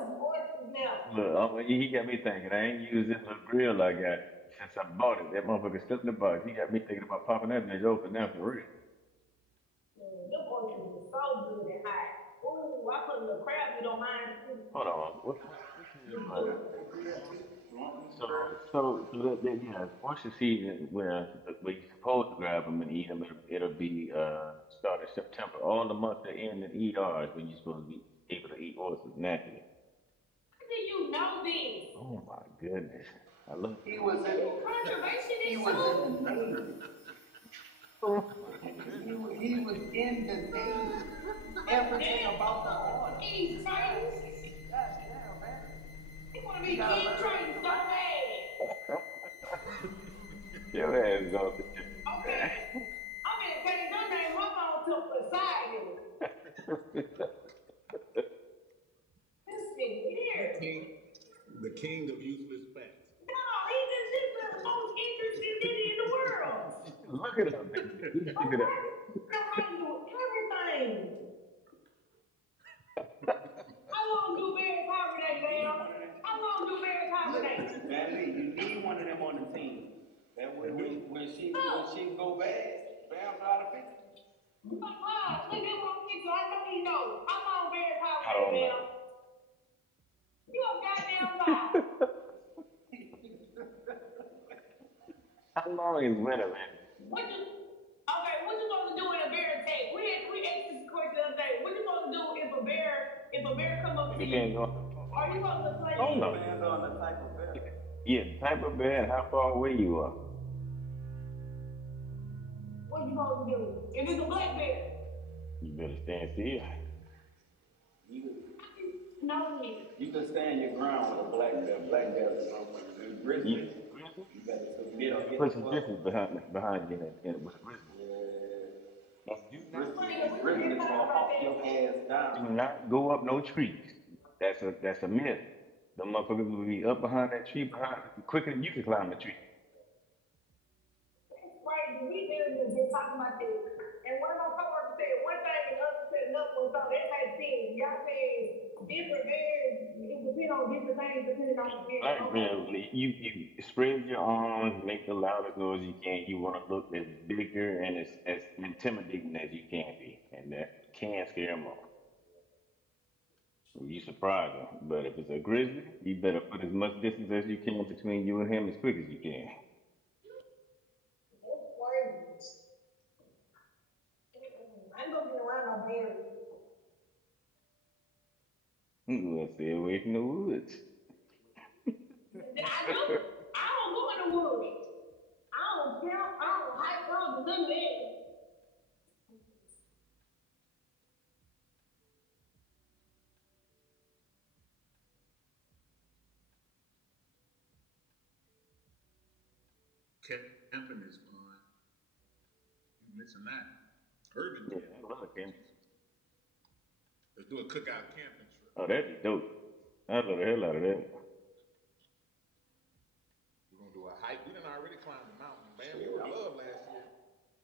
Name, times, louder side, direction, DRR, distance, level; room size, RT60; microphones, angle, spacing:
voice 1, 0.0-1.0 10.0-12.1 12.4-14.6 16.1-16.8 30.6-31.8 34.2-36.0 41.7-42.3 42.6-42.9 43.2-44.1 46.4-48.5 52.1-52.6 53.2-56.0 59.5-60.6 63.3-66.7 68.4-68.9 69.3-71.2 73.9-75.8 76.2-77.6 81.5-81.8 84.6-88.8 90.5-91.7 97.0-97.7 98.1-103.0 103.3-104.5 105.2-106.3 112.9-114.8 118.8-118.9 119.2-119.8 130.0-131.5 141.6-148.5 148.8-152.6 171.4-172.5 174.3-176.2 182.4-183.1 183.5-184.7 185.5-188.1, left 1 dB, 80° left, 0 dB, 3.9 m, -34 dB
voice 2, 1.1-4.2 4.5-8.7 14.7-15.6 15.9-16.5 17.1-17.3 18.2-24.6 24.8-28.0 28.3-29.6 32.0-33.2 33.5-33.8 38.0-38.6 38.9-39.0 48.6-49.0 49.4-49.6 50.7-52.8 56.2-56.3 56.7-57.3 67.0-67.6 68.2-68.7 85.3-85.6 88.2-88.8 91.5-91.6 95.6-96.7 104.1-104.7 105.0-105.4 106.0-106.4 108.1-110.1 115.6-116.8 123.4-123.6 123.9-124.3 125.4-127.8 129.3-129.9 130.9-131.0 132.4-133.9 134.4-135.4 136.0-139.3 152.0-160.7 160.9-161.9 163.7-169.6 179.1-180.8 181.6-181.7 182.3-183.2 204.7-205.5 208.8-209.4 210.1-211.2, equal, 5° left, 5 dB, 0.3 m, -34 dB
voice 3, 15.4-18.5 33.3-34.4 35.4-36.6 37.5-38.0 38.5-41.1 41.7-43.2 43.5-44.0 44.7-45.7 46.5-47.4 47.7-48.0 75.3-76.1 77.2-77.5 77.9-79.8 80.4-82.8 83.1-83.9 92.9-94.6 105.9-107.6 118.1-118.4 120.0-123.7 124.3-125.8 127.9-128.7 129.5-132.4 215.8-216.3 216.9-217.0, right 5 dB, 75° right, 1 dB, 3.0 m, -35 dB
sound 1, 34.7-54.4, left 7 dB, 65° left, 5.1 m, -47 dB
voice 4, 36.2-37.2 37.6-37.7 38.8-39.2 40.5-41.7 44.2-44.5 49.5-50.7 56.5-56.7 56.9-57.2 60.3-60.9 61.3-62.9 64.6-64.7 65.3-65.6 66.2-67.2 67.7-68.3 72.6-73.0 76.3-76.7 77.6-78.6 79.0-79.1 79.4-79.6 80.6-81.0 83.2-83.3 170.2-170.4 200.2-200.4 200.7-201.6 203.0-203.6 204.3-204.9 205.5-205.6 207.4-208.7 213.7-217.1, right 5 dB, 30° right, 7 dB, 1.3 m, -44 dB
sound 2, 103.3-117.0, right 5 dB, 60° right, 2.2 m, -42 dB
25.5 x 12.0 x 2.4 m, 1.3 s
cardioid pair, 140°, 32 cm